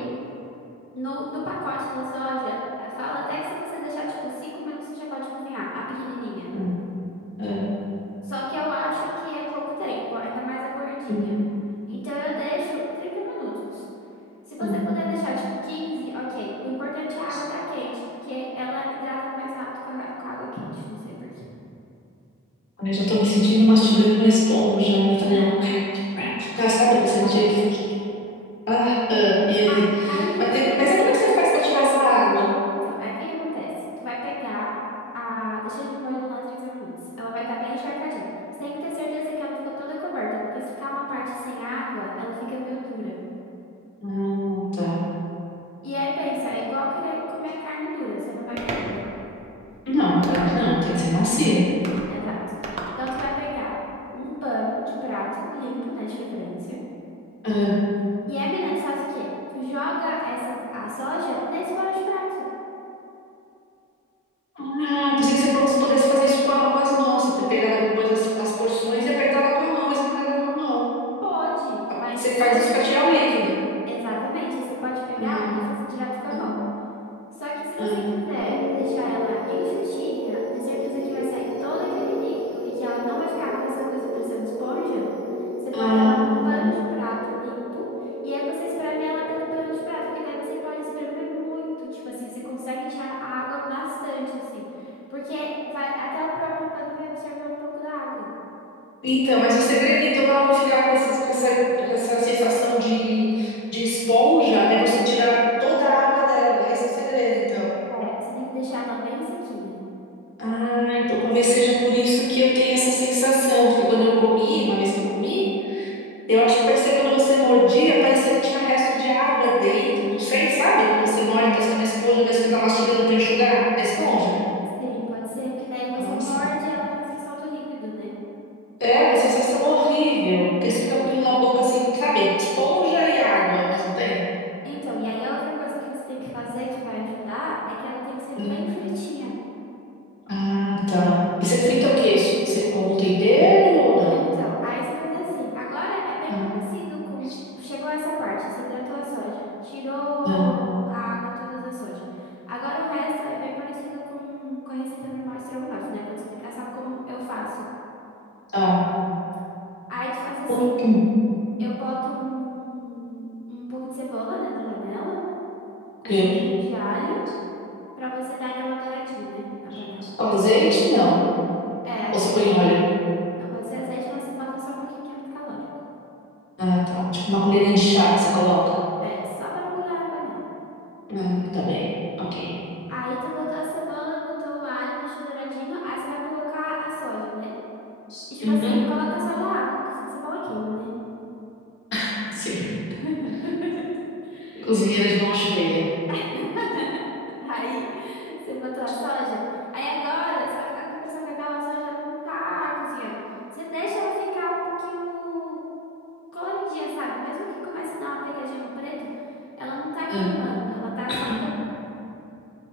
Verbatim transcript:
No no pacote da soja, fala até que se você deixar, tipo, cinco minutos você já pode cozinhar, a pequenininha. É. Só que eu acho que é pouco tempo, ainda mais a gordinha. Então eu deixo trinta minutos. Se você Hum. puder deixar, tipo, quinze, ok. O importante é a água estar quente, porque ela hidrata mais rápido com a com a água quente, não sei por quê. Ai, já tô me sentindo mastigando uma esponja, né, fazendo tá, sabe aquele jeito que ah, hã, e aí Aí aí mas tem mas aí como é que você faz pra tirar essa água? Então, aí o que que acontece, tu vai pegar a deixa de molho lá trinta minutos, ela vai estar bem encharcadinha. Você tem que ter certeza que ela ficou toda coberta, porque se ficar uma parte sem água, ela fica meio dura. Ah, tá. E aí pensa, é igual querer comer carne dura, você não vai querer. Não, claro que não, tem que ser macia. Exato. Então tu vai pegar um pano de prato limpo, né, de preferência. Hã. E aí, menina, tu faz o quê? Tu joga essa a soja nesse pano de prato. Ah, pensei que você falou que você pudesse fazer isso com arroz, nossa, você pegava depois as as porções e apertava com a mão e esfregava com a mão. Pode, Ah, mas você faz isso pra tirar o líquido? exatamente, você pode pegar e Hum. fazer direto com a mão. Só que se você Hã. quiser deixar ela enxutinha, ter certeza que vai sair todo aquele líquido e que ela não vai ficar com essa coisa parecendo esponja, você põe ela num pano de Ah. prato limpo, e aí você espreme ela pelo pano de prato, porque daí você pode espremer muito, tipo assim, você consegue tirar a água bastante, assim, porque vai até o próprio pano vai absorver um pouco da água. Então, mas o segredo então pra não ficar com esses com essa com essa sensação de de esponja é você tirar toda a água dela, esse é o segredo então? É, você tem que deixar ela bem sequinha. Ah, então talvez seja por isso que eu tenho essa sensação, porque quando eu comi, uma vez que eu comi, eu acho que parecia quando você mordia, parecia que tinha resto de água dentro, não sei, sabe quando você morde, parece que é uma esponja, parece que tá mastigando pra enxugar a esponja? Sim, pode ser, porque daí você Nossa. morde e ela parece que solta o líquido, né. É, uma sensação horrível, porque você fica com a boca assim, sabe, esponja e água ao mesmo tempo. Então, e aí a outra coisa que você tem que fazer que vai ajudar, é que ela tem que ser bem Hum. fritinha. Ah, tá. E você frita o quê? Você você com o tempero ou não? Então, aí você faz assim, agora é bem Hã. parecido com chegou essa parte, você hidratou a soja, Hã. tirou a água toda da soja. Agora o resto é bem parecido com com a receita normal de estrogonofe, né, vou te explicar só como eu faço. Tá. Aí tu faz assim, eu boto um um pouco de cebola, né, na panela, um pouquinho de alho, pra você dar aquela douradinha, né, na panela. Só azeite, não? É, Ou você põe azeite. óleo? Não, pode ser azeite, mas você bota só um pouquinho que é muito calórico. Ah, tá. Tipo uma colherinha de chá que você coloca? É, só pra não grudar na panela. Ah, tá bem, ok. Aí tu botou a cebola, botou o alho, deixou douradinho, aí você vai colocar a soja, né. E tipo assim, Uhum. coloca só na água, porque senão a cebola queima, né. Sim. Cozinheira de mão cheia. Aí, você botou a soja, aí agora você vai ficar com a impressão que aquela soja não tá cozinhando. Você deixa ela ficar um pouquinho coloridinha, sabe, mesmo que comece a dar uma pegadinha no preto, ela não tá Hã. queimando, ela tá só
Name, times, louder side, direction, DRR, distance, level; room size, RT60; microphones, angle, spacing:
voice 1, 0.9-6.5 8.2-11.4 11.9-13.8 14.5-21.3 25.2-25.5 26.2-26.3 29.7-30.9 32.8-33.7 34.0-34.7 35.1-36.9 37.2-38.2 38.6-43.2 45.8-49.0 52.1-52.4 53.0-53.8 54.1-56.8 58.3-59.3 59.5-62.5 71.2-72.6 73.9-76.5 77.4-85.0 85.6-87.8 88.2-94.6 95.1-98.3 107.9-109.8 121.3-121.6 124.8-128.1 130.8-130.9 134.6-139.3 144.1-152.0 152.5-156.1 156.4-157.5 159.9-160.7 161.6-165.2 166.0-167.2 168.0-170.1 171.8-172.4 173.4-175.6 179.0-180.4 182.9-187.5 188.3-190.9 192.6-192.7 193.0-193.7 194.3-194.7 196.1-196.9 197.4-199.4 199.7-203.2 203.6-205.6 206.3-209.1 209.6-211.5, left 1 dB, 90° left, -7 dB, 0.7 m, -30 dB
voice 2, 22.8-25.8 26.1-26.3 26.6-27.6 28.7-32.5 44.0-45.0 49.9-51.7 57.4-57.8 64.6-70.9 72.2-73.6 75.2-75.5 76.3-76.5 77.8-78.0 85.7-86.6 99.0-107.8 110.4-115.9 116.3-124.3 126.0-126.2 128.8-134.4 138.4-138.6 140.3-144.2 146.3-146.5 147.2-147.4 150.2-150.5 158.5-158.8 160.5-161.0 166.0-166.4 169.7-171.2 172.1-172.8 176.6-178.6 181.1-181.9 182.2-182.5 188.1-188.7 191.9-192.6 194.5-195.9 210.1-210.3 211.1-211.5, equal, 55° left, -8 dB, 1.1 m, -20 dB
sound 1, 48.6-48.9 50.2-50.8 51.8-52.1 52.6-53.3, right 2 dB, 30° right, 0.3 m, -31 dB
sound 2, 78.4-91.8, left 1 dB, 10° left, 0.6 m, -31 dB
5.2 x 3.0 x 2.7 m, 2.8 s
head